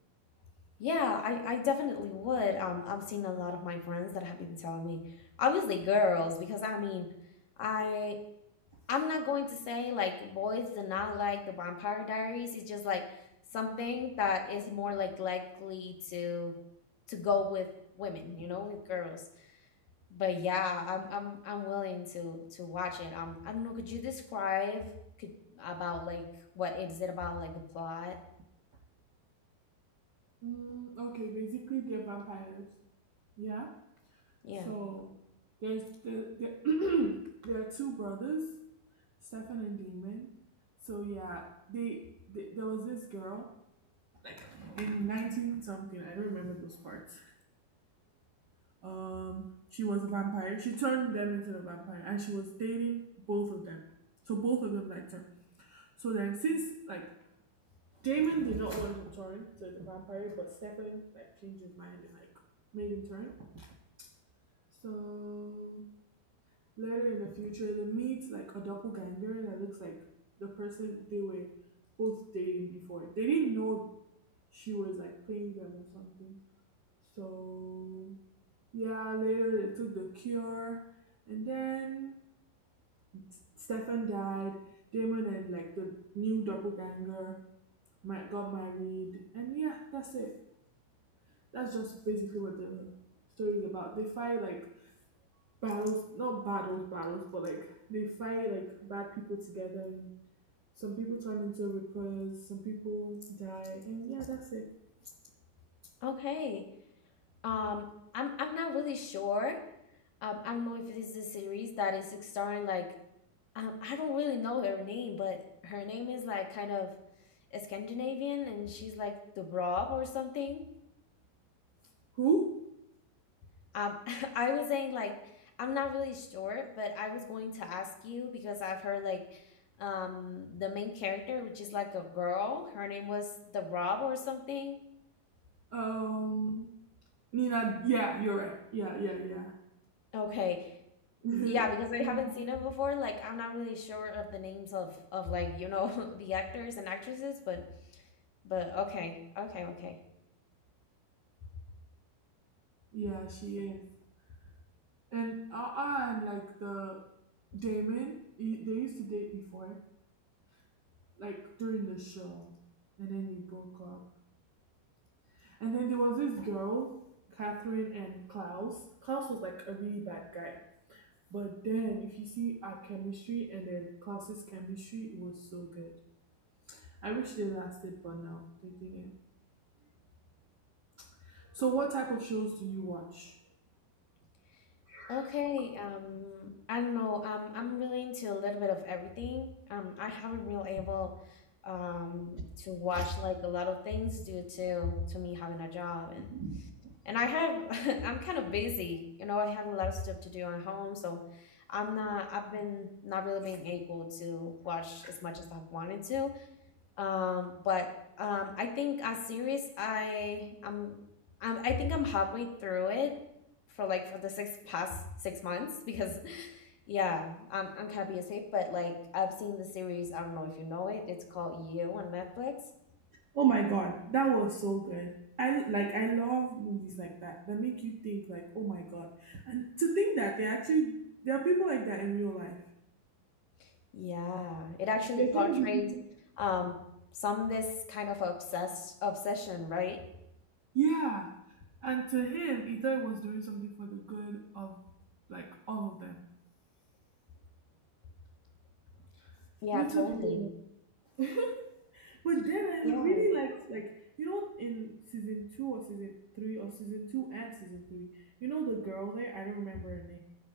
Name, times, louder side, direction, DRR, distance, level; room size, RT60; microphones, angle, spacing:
voice 1, 0.8-5.0 5.4-7.1 7.6-8.2 8.9-13.0 13.5-16.6 17.1-17.7 17.9-19.2 20.1-24.9 25.2-26.2 26.6-28.2 34.4-34.7 106.0-106.6 107.4-107.9 108.1-109.6 110.2-112.9 113.6-116.9 117.5-120.6 123.7-125.1 125.6-129.4 129.8-133.3 133.5-134.8 140.1-140.7 141.5-147.6 148.5-150.0 185.1-196.3 197.1-206.3 207.0-207.9 208.2-211.0 211.4-213.2 213.8-215.0 215.2-222.5 233.9-235.9 236.4-236.8 237.2-240.0 249.6-250.4 252.8-253.2, left 6 dB, 65° left, 4 dB, 3.5 m, -34 dB
voice 2, 30.4-32.6 33.4-33.8 34.5-35.1 35.6-38.6 39.3-40.3 40.8-43.5 44.2-47.3 48.8-49.4 49.7-53.8 54.2-55.3 55.6-57.1 58.0-62.3 62.7-63.7 64.0-64.1 64.8-65.8 66.8-70.0 70.4-71.5 72.0-73.9 74.5-76.4 77.2-78.2 78.7-80.8 81.3-82.1 83.1-83.2 83.7-84.6 84.9-87.4 88.0-90.3 91.5-92.9 93.4-94.9 95.6-100.1 100.8-104.7 122.2-122.6 135.7-136.7 137.3-139.5 141.2-141.6 142.0-142.3 152.9-153.8 155.1-157.1 157.5-159.8 161.2-162.5 163.0-164.0 165.4-167.0 167.3-170.6 170.9-175.9 176.7-179.1 181.0-183.4 184.9-185.3 192.4-192.5 192.9-193.0 196.3-196.6 196.8-196.9 223.3-225.1 225.4-230.9 231.2-232.6 235.2-236.0 240.7-241.3 241.8-244.8 245.3-246.2 249.2-249.3 249.7-250.6 251.2-251.7 251.9-258.1 258.4-260.2, right 4 dB, 85° right, 2 dB, 0.9 m, -35 dB
23.5 x 9.6 x 5.6 m, 0.78 s
omnidirectional pair, 4.3 m